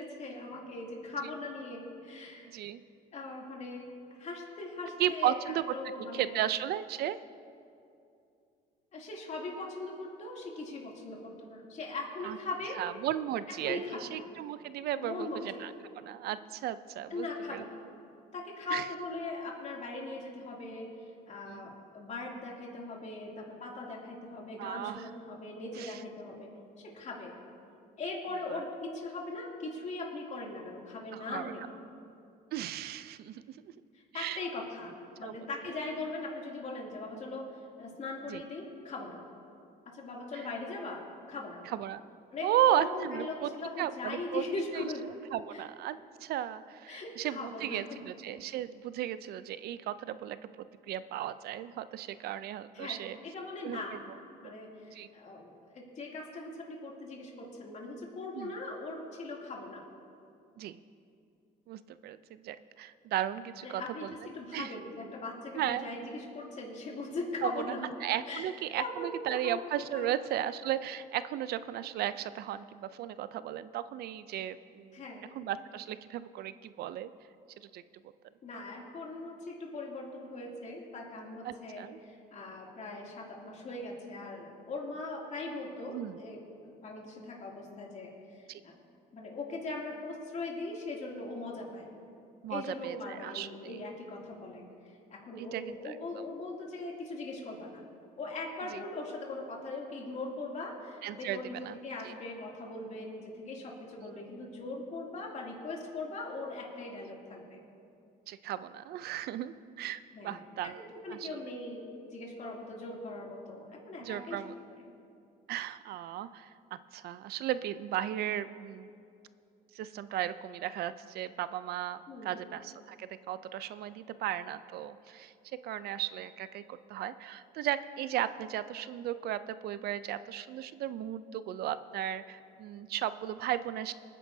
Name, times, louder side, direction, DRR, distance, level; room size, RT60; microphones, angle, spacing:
voice 1, 0.0-2.5 3.1-3.9 4.2-5.4 5.7-6.4 8.9-12.8 13.6-14.2 15.0-15.7 17.1-17.8 18.3-20.9 21.3-26.5 26.9-27.3 28.0-31.6 34.1-34.9 35.2-37.4 37.8-39.2 39.9-41.0 41.3-41.6 42.3-45.0 45.5-45.6 46.9-47.8 52.7-53.0 53.3-54.0 54.4-59.8 63.6-64.1 64.3-67.9 68.3-68.5 68.8-69.6 69.9-70.1 74.9-75.4 78.4-88.8 89.1-91.9 92.5-94.7 95.1-97.8 98.2-107.6 110.1-110.4 110.8-111.8 112.1-114.4 114.8-114.9 122.1-122.4, left 2 dB, 45° left, -2 dB, 2.8 m, -40 dB
voice 2, 2.5-2.8 5.0-5.8 6.1-7.2 12.2-12.4 12.8-17.6 18.7-18.9 21.5-21.7 24.6-25.1 25.8-26.0 28.5-28.6 31.1-31.5 32.5-33.7 34.1-34.4 35.2-35.5 38.3-38.4 41.7-42.0 42.4-43.5 43.8-44.4 44.7-50.4 50.9-53.2 53.6-53.8 54.9-55.1 58.3-58.6 60.6-60.8 61.7-64.1 64.5-64.7 65.5-65.9 67.4-67.7 68.0-75.0 75.3-77.1 77.6-77.8 81.4-82.0 85.9-86.2 88.5-88.6 92.4-93.8 95.4-95.9 98.7-98.8 101.0-101.8 102.0-102.1 108.3-111.3 114.0-114.6 115.5-118.9 119.7-125.3 125.6-133.9, right 12 dB, 70° right, 14 dB, 0.5 m, -35 dB
26.0 x 9.9 x 2.7 m, 2.5 s
cardioid pair, 110°, 17 cm